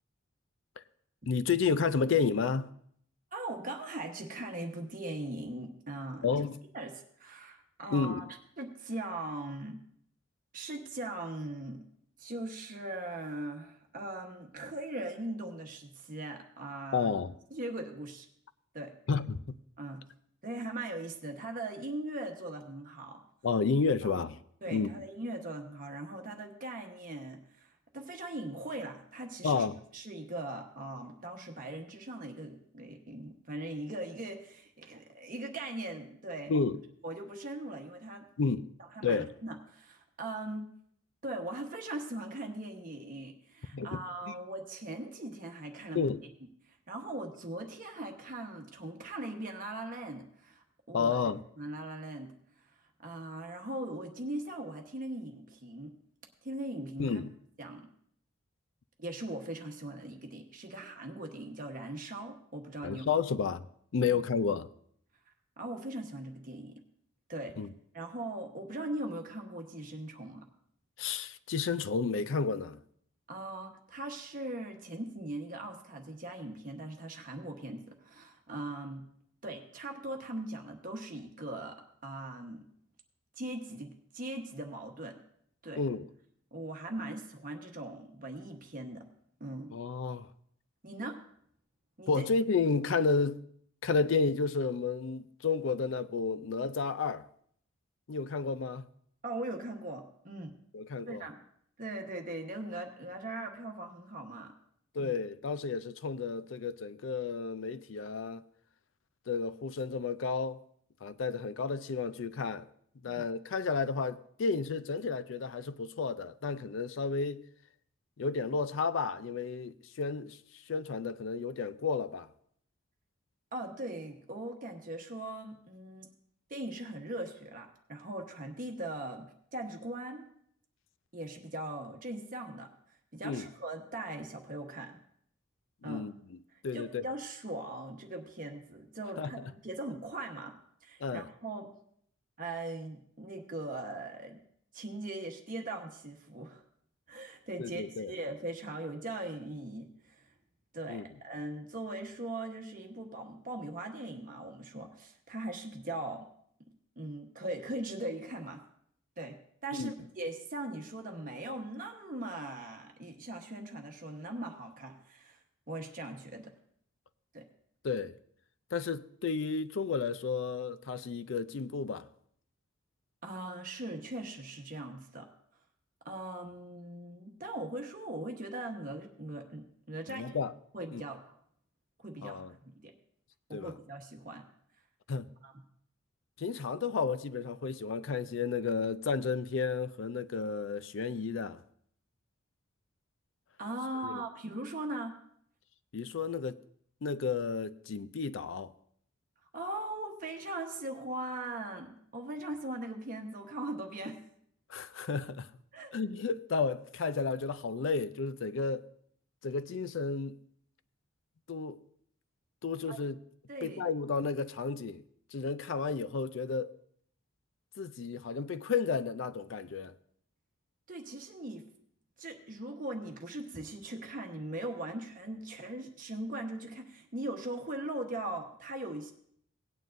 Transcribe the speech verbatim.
你最近有看什么电影吗？啊，我刚还去看了一部电影，啊、叫哦，《Sinners》，啊、嗯，是讲是讲就是嗯黑人运动的时期啊、哦，吸血鬼的故事，对，嗯，所以还蛮有意思的。他的音乐做得很好，哦，音乐是吧？对，他的嗯，音乐做得很好，然后他的概念，它非常隐晦啦。它其实说的哦，是一个啊、当时白人至上的一个，呃反正一个一个一个一个概念。对，嗯我就不深入了，因为它嗯，还蛮对，深的。嗯，对，我还非常喜欢看电影啊、我前几天还看了部电嗯，影，然后我昨天还看重看了一遍《La La Land》，我很喜哦，欢《La La Land》。啊、然后我今天下午还听了个影评，听了个影评，他嗯，讲也是我非常喜欢的一个电影，是一个韩国电影叫《燃烧》，我不知道你有没有。燃烧是吧？没有看过。然后我非常喜欢这个电影，对。嗯，然后我不知道你有没有看过《寄生虫》啊？寄生虫没看过呢。啊、它是前几年一个奥斯卡最佳影片，但是它是韩国片子。嗯，对，差不多他们讲的都是一个嗯阶级的阶级的矛盾。对，嗯，我还蛮喜欢这种文艺片的。嗯，哦，你呢？你在我最近看的看的电影就是我们中国的那部《哪吒二》，你有看过吗？哦，我有看过。嗯，有看过。对呀，对对对，那个哪哪吒二票房很好嘛。嗯。对，当时也是冲着这个整个媒体啊，这个呼声这么高啊，带着很高的期望去看。但看下来的话，电影是整体来觉得还是不错的，但可能稍微有点落差吧，因为宣宣传的可能有点过了吧。哦，对，我感觉说，嗯，电影是很热血啦，然后传递的价值观也是比较正向的，比较适嗯合带小朋友看。嗯，嗯，对对对，就比较爽这个片子，就它节奏很快嘛，然嗯，后，呃，那个情节也是跌宕起伏，对，对结局对对，也非常有教育意义。对，嗯嗯，作为说就是一部爆爆米花电影嘛，我们说它还是比较，嗯，可以可以值得一看嘛。对，但是嗯，也像你说的，没有那么一像宣传的说那么好看，我也是这样觉得。对，对。但是对于中国来说，它是一个进步吧。啊、是确实是这样子的。嗯，但我会说，我会觉得哪哪哪吒一哪吒，会比嗯较会比较好看啊，一点，我对吧？会比较喜欢。平常的话，我基本上会喜欢看一些那个战争片和那个悬疑的，啊，比如说呢？比如说那个那个《紧闭岛》，哦，我非常喜欢，我非常喜欢那个片子，我看过很多遍。但我看下来我觉得好累，就是整个整个精神都都就是被带对，入到那个场景，这人看完以后觉得自己好像被困在的那种感觉。对，其实你这，如果你不是仔细去看，你没有完全全神贯注去看，你有时候会漏掉它有一些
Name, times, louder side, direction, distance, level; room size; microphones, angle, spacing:
voice 1, 1.3-2.7 6.2-6.6 7.9-8.2 16.9-17.3 19.1-19.6 23.4-24.4 24.7-24.9 29.4-29.8 36.5-36.8 38.4-38.7 39.0-39.3 43.7-44.4 45.9-46.2 50.9-51.4 57.0-57.3 62.8-63.6 63.9-64.7 67.6-67.7 71.0-72.8 85.7-86.1 89.7-90.3 92.1-93.4 93.8-97.3 98.1-98.9 100.7-101.2 104.9-108.4 109.3-110.6 111.0-112.7 113.0-117.4 118.2-122.3 133.2-133.5 135.8-137.0 139.2-139.3 141.0-141.3 147.6-148.1 150.9-151.0 159.7-159.9 167.8-168.1 168.7-172.1 180.1-180.5 180.9-181.0 182.2-182.5 183.5-183.8 185.1-185.3 186.4-191.6 194.0-194.2 195.9-196.6 197.0-198.7 204.7-205.5 205.9-208.9 209.4-210.4 211.5-211.8 212.6-213.2 213.6-215.0 215.3-216.7 217.8-219.9, left 5 dB, 70° left, 0.4 m, -32 dB
voice 2, 3.3-6.3 6.7-8.3 8.6-9.8 10.5-11.8 12.2-17.1 17.5-18.3 18.7-18.9 19.8-20.0 20.4-23.2 24.0-24.2 24.6-29.7 29.9-36.5 37.0-38.3 38.9-40.7 41.2-46.0 46.9-51.2 51.6-52.3 53.0-55.9 56.4-57.2 57.6-57.9 59.0-63.0 64.0-64.1 65.6-66.8 67.3-67.6 67.9-70.5 73.3-79.1 79.4-81.8 82.0-82.7 83.4-85.2 85.6-85.8 86.5-89.1 89.4-89.7 90.8-91.2 92.0-92.3 99.2-100.5 101.1-101.4 101.8-104.5 105.0-105.2 113.0-113.3 123.5-126.1 126.5-129.3 129.5-130.3 131.1-132.7 133.1-135.0 135.8-136.0 136.7-141.7 142.4-144.4 144.7-146.6 147.1-150.3 150.7-156.3 157.0-158.6 159.2-159.3 159.6-165.4 165.7-166.5 167.3-167.4 173.2-175.3 176.0-180.4 180.7-181.2 182.0-182.9 183.5-184.4 185.4-185.5 193.6-195.1 199.5-204.2 205.7-205.9 212.9-213.0 213.5-213.8 220.9-221.6 222.2-229.1, right 1 dB, 45° right, 1.1 m, -40 dB
17.5 x 9.3 x 2.6 m
head